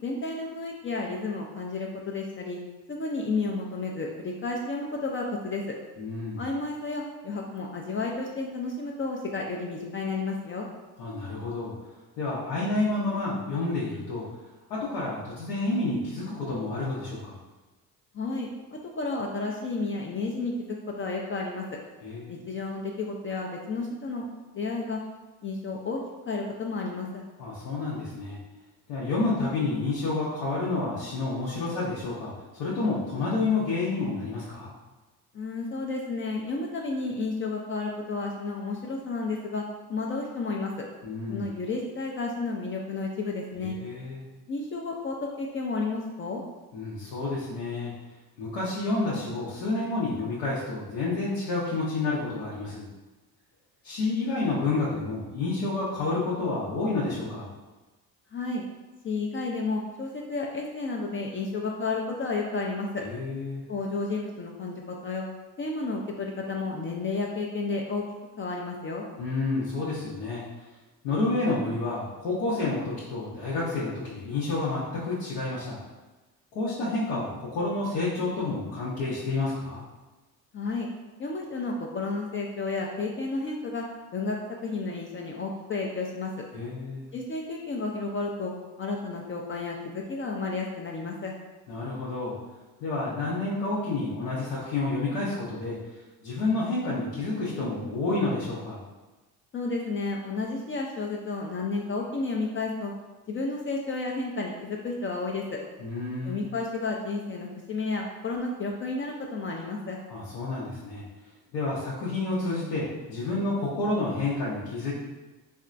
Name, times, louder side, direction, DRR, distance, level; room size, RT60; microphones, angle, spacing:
voice 1, 0.0-2.6 2.9-5.7 6.4-10.7 18.1-21.8 22.3-24.3 24.5-25.0 25.4-26.0 26.3-27.2 35.3-39.6 39.9-40.7 41.3-43.8 44.5-46.4 58.3-58.6 59.0-63.0 63.7-65.3 65.6-68.0 68.4-69.0 80.5-80.9 81.2-83.9 84.1-84.4 84.6-86.4 87.1-88.5 88.8-91.3 99.5-102.9 103.3-105.6 106.2-110.0, left 3 dB, 30° left, 0 dB, 0.4 m, -32 dB
voice 2, 6.0-6.4 11.0-11.7 12.2-14.2 14.7-17.4 22.0-22.4 27.4-28.4 28.9-34.7 41.0-41.4 43.6-44.2 46.7-47.9 48.4-52.8 53.8-57.5 63.0-63.6 69.2-70.4 71.0-75.8 76.5-79.8 86.5-87.1 91.7-92.3 92.8-95.8 96.2-98.8 105.8-106.4 110.1-111.0 111.5-114.9, left 3 dB, 85° left, -7 dB, 0.8 m, -29 dB
3.5 x 2.2 x 2.5 m, 1.2 s
supercardioid pair, 70°, 41 cm